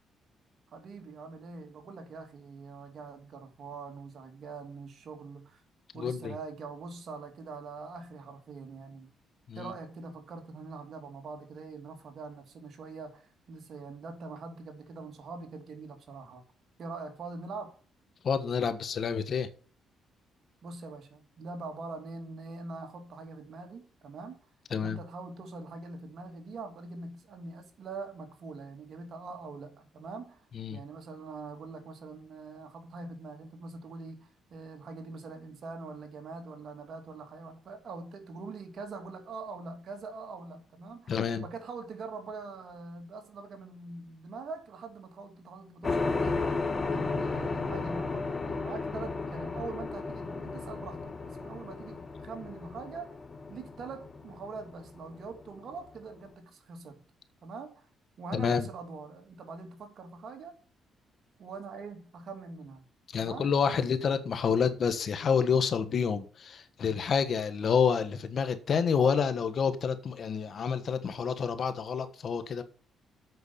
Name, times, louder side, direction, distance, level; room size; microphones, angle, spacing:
voice 1, 0.7-5.6 5.9-9.1 9.5-16.4 16.8-17.7 20.6-24.4 24.8-41.1 41.4-46.5 46.9-53.2 53.5-57.0 57.4-57.9 58.2-60.6 61.4-62.8 63.2-63.5, right 4 dB, 60° right, 2.3 m, -43 dB
voice 2, 6.0-6.3 9.5-9.7 18.2-19.5 24.7-25.0 30.5-30.8 41.1-41.4 58.3-58.7 63.1-72.6, left 6 dB, 55° left, 1.3 m, -28 dB
sound 1, 45.8-56.0, left 3 dB, 25° left, 1.6 m, -34 dB
8.2 x 5.8 x 6.9 m
cardioid pair, 90°, 0 cm